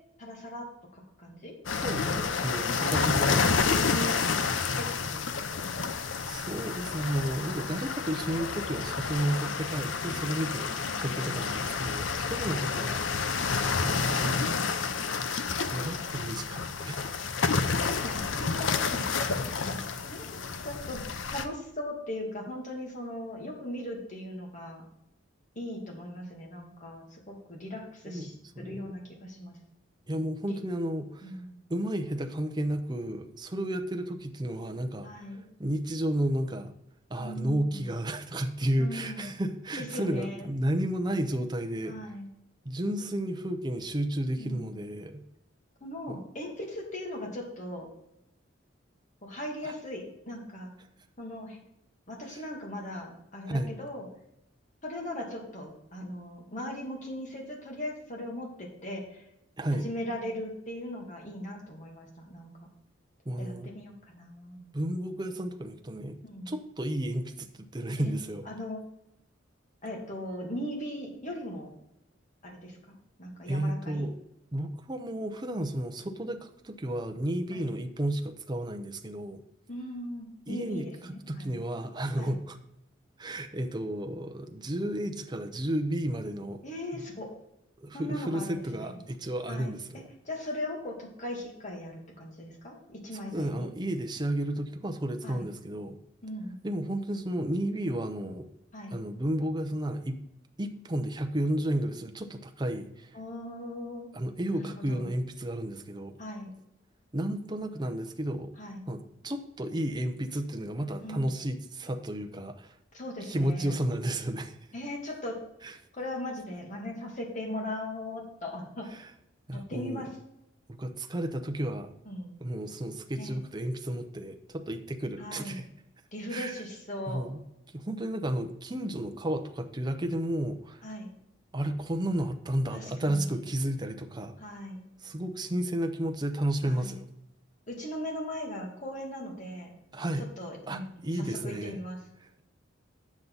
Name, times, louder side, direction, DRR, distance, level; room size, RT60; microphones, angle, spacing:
voice 1, 0.2-0.7 0.9-1.5 2.7-4.2 4.7-5.3 9.3-9.5 10.7-11.4 15.4-16.0 17.8-24.9 25.6-29.6 30.5-30.6 31.2-31.6 35.0-35.4 37.2-37.9 38.8-39.3 39.8-40.5 41.8-42.3 44.4-44.9 45.8-47.9 49.2-50.7 51.2-51.6 52.1-54.1 54.8-59.2 59.7-62.7 63.4-64.7 66.3-66.5 68.0-68.1 68.4-68.8 69.8-71.7 72.4-74.1 77.5-77.7 79.7-81.6 82.2-82.4 86.6-87.3 87.9-89.0 89.5-93.7 95.2-95.4 96.2-96.6 98.7-99.0 103.1-104.1 104.5-105.1 106.2-106.5 108.6-108.9 111.0-111.3 112.9-113.7 114.7-115.4 115.9-118.9 119.5-120.2 122.0-122.3 123.2-123.4 125.2-125.6 126.1-127.2 130.8-131.1 132.7-133.5 134.4-134.9 136.6-137.0 137.7-139.7 140.2-142.0, left 1 dB, 40° left, 0 dB, 2.4 m, -39 dB
sound 1, 1.7-21.5, left 5 dB, 80° left, 0.7 m, -30 dB
voice 2, 1.8-3.7 6.2-13.2 13.8-14.6 15.7-17.0 28.0-28.9 30.1-31.3 31.7-35.1 35.6-36.7 37.1-42.0 42.6-45.2 46.1-46.2 53.5-53.7 59.6-59.9 63.3-63.7 64.7-66.2 66.5-68.5 73.5-74.1 74.5-79.4 80.5-80.9 81.3-82.6 83.2-86.6 87.8-90.0 93.3-96.0 96.6-98.5 98.9-100.2 100.6-103.2 104.1-106.2 107.1-108.5 108.9-112.7 113.3-114.6 115.6-115.7 118.9-119.0 119.5-120.0 120.8-121.9 122.4-125.6 126.3-126.5 127.1-127.4 127.7-130.8 131.5-134.3 135.0-137.0 139.9-140.3 140.7-141.8, right 1 dB, 25° right, 5 dB, 0.7 m, -32 dB
9.5 x 7.3 x 4.0 m, 0.82 s
head